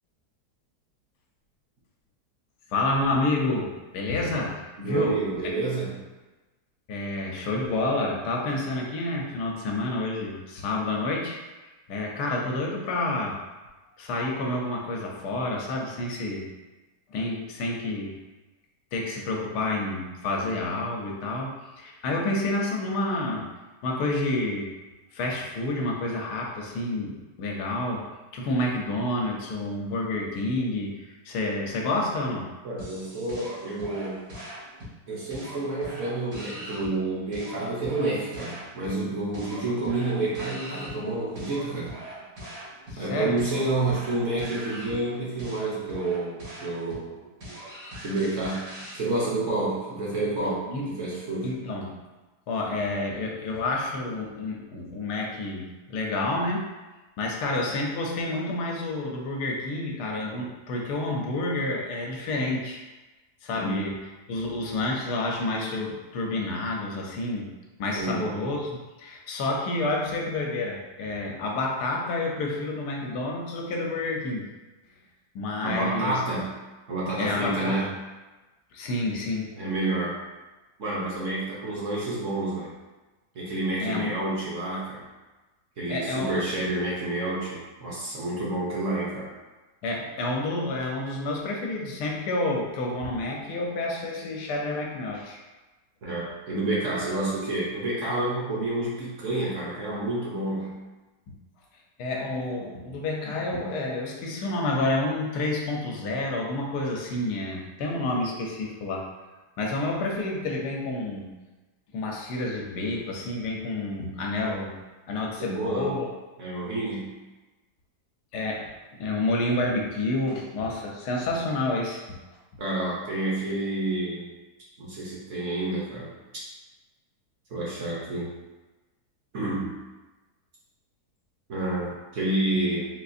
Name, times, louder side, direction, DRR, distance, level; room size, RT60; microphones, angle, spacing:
voice 1, 2.7-5.2 5.9-6.0 6.9-13.4 14.0-16.5 17.1-18.2 18.9-23.5 23.8-24.7 25.1-28.1 28.3-32.5 42.9-43.4 50.7-50.9 51.4-52.0 52.5-56.7 57.2-62.8 63.4-64.0 64.3-67.5 67.8-74.5 75.3-76.2 77.2-77.9 78.7-79.5 83.8-84.1 85.9-86.4 89.8-95.4 97.1-97.2 101.3-101.4 102.0-109.1 109.6-111.3 111.9-114.8 115.1-116.1 118.3-122.2, left 2 dB, 80° left, -1 dB, 1.2 m, -29 dB
voice 2, 4.8-6.0 32.6-34.3 35.1-41.9 43.0-47.1 48.0-51.6 63.5-63.9 67.9-68.3 75.6-76.6 76.9-77.9 79.6-80.2 80.8-82.7 83.3-85.0 85.8-89.3 96.0-100.7 115.4-115.9 116.4-117.1 122.6-124.3 124.8-126.1 127.5-128.3 129.3-129.8 131.5-132.9, right 2 dB, 60° right, -6 dB, 0.9 m, -29 dB
sound 1, 32.8-49.0, right 1 dB, 75° right, 2.1 m, -42 dB
3.8 x 2.4 x 2.5 m, 1.2 s
omnidirectional pair, 1.8 m